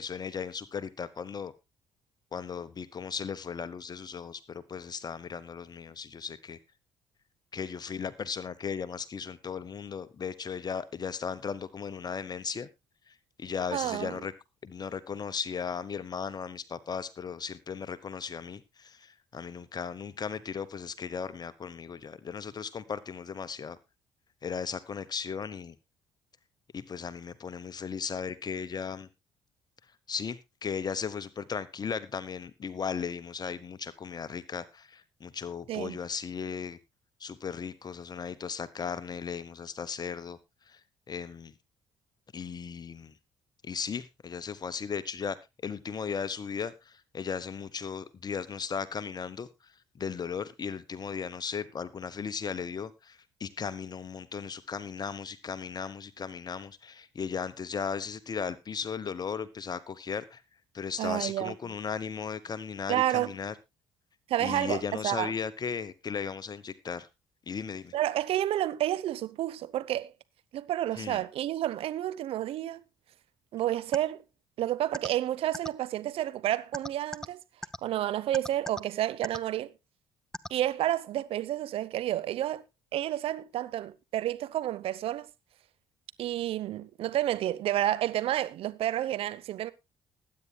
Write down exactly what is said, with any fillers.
eso en ella y en su carita cuando, cuando vi cómo se le fue la luz de sus ojos, pero pues estaba mirando los míos y yo sé que, que yo fui la persona que ella más quiso en todo el mundo. De hecho, ella, ella estaba entrando como en una demencia y ya a veces ella no, Ah, rec- no reconocía a mi hermano, a mis papás, pero siempre me reconoció a mí. A mí nunca, nunca me tiró, pues es que ella dormía conmigo ya. Ya nosotros compartimos demasiado. Era esa conexión y, y pues a mí me pone muy feliz saber que ella, sí, que ella se fue súper tranquila, que también igual le dimos ahí mucha comida rica, mucho pollo sí. así, eh, súper rico, sazonadito, hasta carne, le dimos hasta cerdo. em, y, y sí, ella se fue así. De hecho, ya el último día de su vida, ella hace muchos días no estaba caminando del dolor y el último día, no sé, alguna felicidad le dio y caminó un montón. Eso caminamos y caminamos y caminamos. Y ella antes ya a veces se tiraba al piso del dolor, empezaba a cojear, pero estaba Ah, así como ya. con un ánimo de caminar y Claro, caminar. ¿sabes Y algo? ella O no sea, sabía que, que la íbamos a inyectar. Y dime, dime. claro, es que ella, me lo, ella se lo supuso, porque los perros lo Mm, saben. Y ellos, son, en mi último día voy a hacer lo que pasa, porque hay muchas veces los pacientes se recuperan un día antes, cuando van a fallecer o que se van a morir, y es para despedirse de sus seres queridos. Ellos, ellos lo saben tanto en perritos como en personas. Y no te voy a mentir, de verdad, el tema de los perros en general siempre.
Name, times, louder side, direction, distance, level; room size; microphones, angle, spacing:
voice 1, 0.0-1.5 2.3-6.6 7.5-12.7 13.1-14.3 14.6-23.8 24.4-25.8 26.7-29.1 30.1-36.8 37.2-40.4 40.7-40.8 41.1-41.5 42.3-43.1 43.6-45.4 45.6-60.4 60.7-63.5 64.4-67.1 67.5-67.9 71.0-71.2, left 6 dB, 40° left, 1.0 m, -36 dB
voice 2, 13.7-14.2 35.7-36.0 61.0-61.5 62.9-63.3 64.3-65.3 67.9-70.1 70.5-72.8 73.5-74.2 74.6-77.4 77.8-79.7 80.5-82.6 82.9-85.3 86.2-89.7, right 13 dB, 60° right, 0.9 m, -30 dB
sound 1, 73.9-74.0 74.9-75.1 75.5-75.7 76.7-77.3 77.6-77.8 78.3-78.8 79.2-79.4 80.3-80.5, left 1 dB, 5° left, 0.7 m, -36 dB
20.5 x 9.6 x 2.3 m
hypercardioid pair, 45°, 11 cm